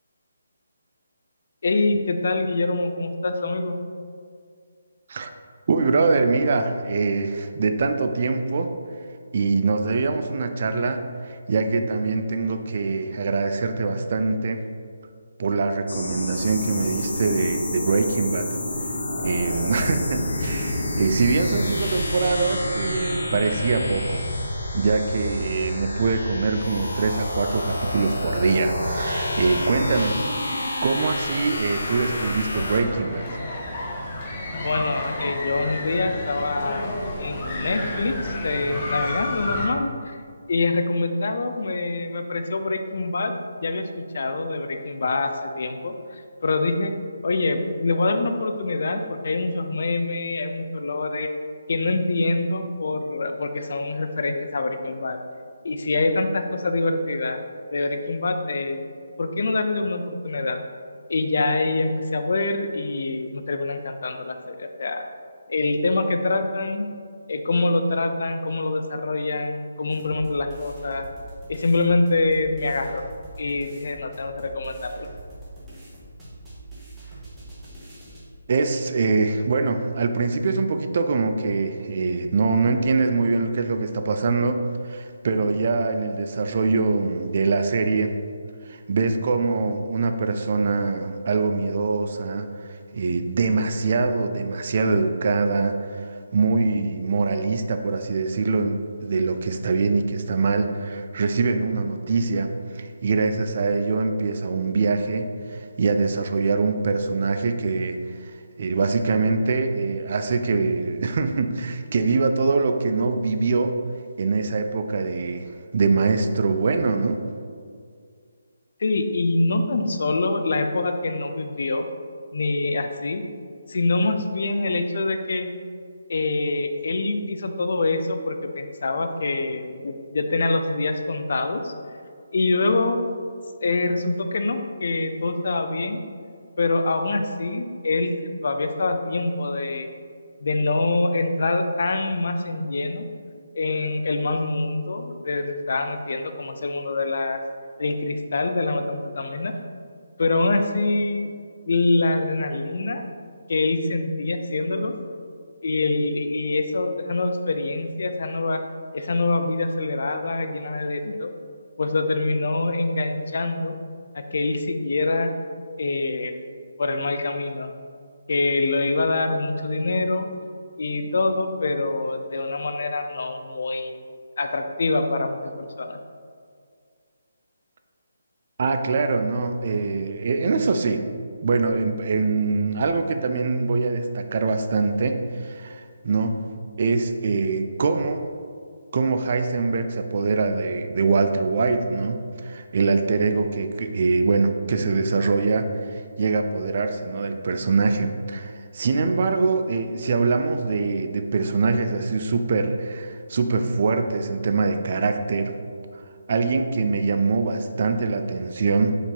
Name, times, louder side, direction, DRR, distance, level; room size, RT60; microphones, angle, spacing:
voice 1, 1.6-3.8 34.5-36.9 37.2-40.2 40.5-43.3 43.6-46.9 47.2-51.3 51.7-55.2 55.6-57.4 57.7-58.8 59.2-60.6 61.1-65.0 65.5-66.9 67.3-71.1 71.5-73.0 73.4-75.1 118.8-121.9 122.3-123.2 123.7-125.5 126.1-131.7 132.3-133.0 133.6-136.0 136.6-139.9 140.4-143.1 143.5-147.4 147.8-149.5 150.2-151.3 151.7-153.0 153.5-154.9 155.6-158.6 158.9-161.3 161.8-163.8 164.1-165.3 165.8-166.3 166.8-167.7 168.3-170.3 170.8-174.0 174.4-176.0, left 3 dB, 60° left, 6 dB, 0.4 m, -25 dB
voice 2, 5.7-8.7 9.3-14.6 15.4-18.5 19.2-24.2 24.7-30.2 30.8-33.4 78.5-88.1 88.7-92.7 92.9-113.8 114.2-117.2 178.6-181.0 181.4-186.4 186.8-188.2 188.9-205.5 205.9-206.0 206.3-208.9, right 4 dB, 50° right, 7 dB, 0.3 m, -23 dB
sound 1, 15.9-32.8, left 1 dB, 90° left, 0.7 m, -29 dB
sound 2, 30.9-39.7, left 1 dB, 30° left, 0.8 m, -31 dB
sound 3, 69.9-78.2, right 2 dB, 10° right, 1.0 m, -43 dB
4.7 x 2.7 x 3.8 m, 2.1 s
hypercardioid pair, 160°, 0 cm